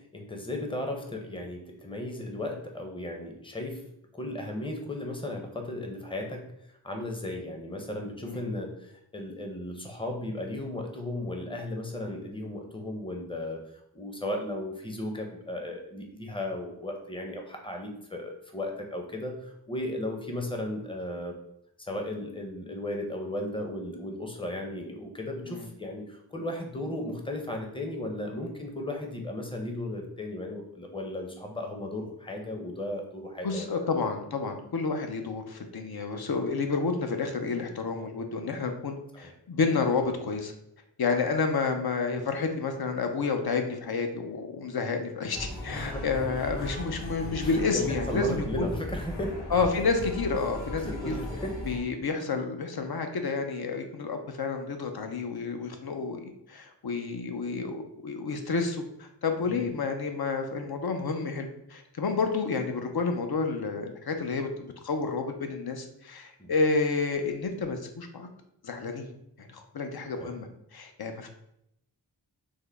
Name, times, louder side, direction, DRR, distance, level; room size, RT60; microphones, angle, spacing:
voice 1, 0.1-3.8 4.1-6.4 6.8-21.3 21.8-33.7 39.1-39.3 45.7-46.1 47.4-49.5 50.7-51.7 56.1-56.2 59.4-59.6 66.4-66.5 70.1-70.3, left 1 dB, 10° left, 2 dB, 0.6 m, -35 dB
voice 2, 33.4-40.5 41.0-48.7 49.5-51.1 51.7-68.3 68.6-71.3, left 4 dB, 60° left, 5 dB, 0.6 m, -30 dB
sound 1, 45.3-51.8, left 1 dB, 85° left, 1.0 m, -37 dB
3.5 x 2.1 x 3.4 m, 0.77 s
wide cardioid pair, 50°, 42 cm